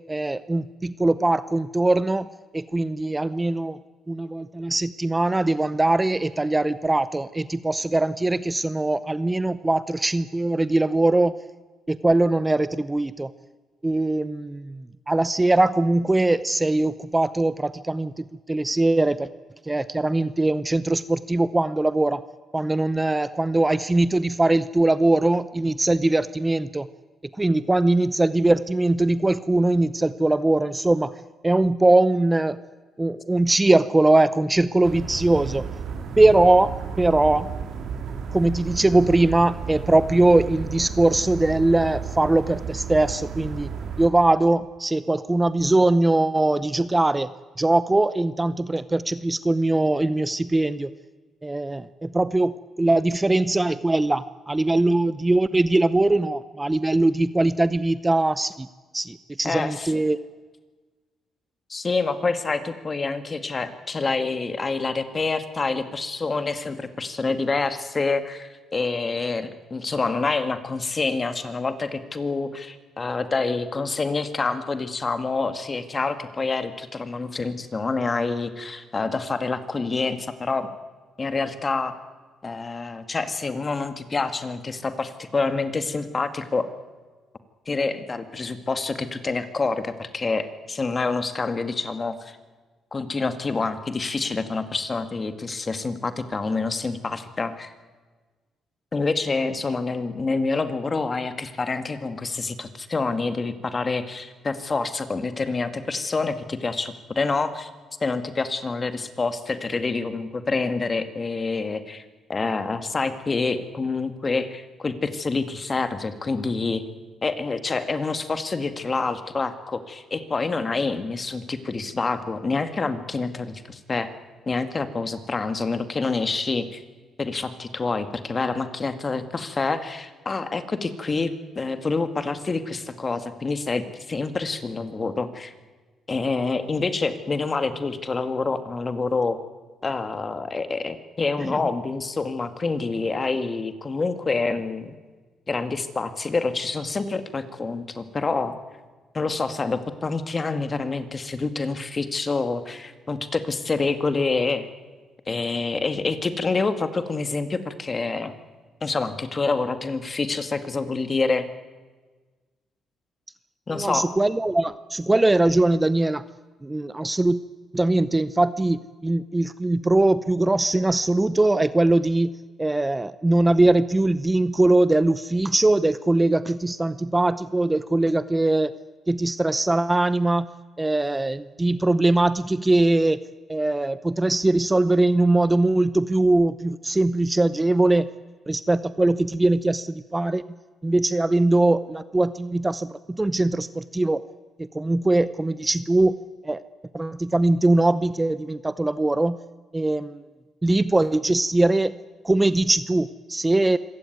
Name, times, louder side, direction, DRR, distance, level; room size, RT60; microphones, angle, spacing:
voice 1, 0.1-2.3 2.5-3.8 4.1-11.3 11.9-13.3 13.8-19.3 19.6-22.2 22.5-26.9 27.4-31.1 31.4-32.6 33.0-35.6 36.2-37.5 38.3-43.7 44.0-47.3 47.6-50.9 51.4-58.7 58.9-60.2 141.4-141.6 163.7-166.2 166.6-167.4 167.7-172.3 172.6-178.7 179.1-180.5 180.8-183.2 183.5-188.1 188.5-190.4 190.8-194.2 194.6-196.2 196.4-196.6 196.9-199.4 199.7-200.2 200.6-201.9 202.2-203.8, right 2 dB, 15° right, 15 dB, 0.7 m, -21 dB
sound 1, 34.8-44.1, right 6 dB, 65° right, 3.1 m, -33 dB
voice 2, 59.4-60.0 61.7-80.7 81.2-81.9 82.4-86.7 87.7-92.4 92.9-97.7 98.9-107.7 108.0-112.0 112.3-116.8 117.2-124.1 124.5-126.8 127.2-135.5 136.1-139.4 139.8-144.9 145.5-148.6 149.1-154.7 155.3-158.4 158.8-161.5 163.7-164.1, left 3 dB, 30° left, 10 dB, 2.0 m, -27 dB
25.5 x 17.5 x 9.4 m, 1.4 s
cardioid pair, 90°, 0 cm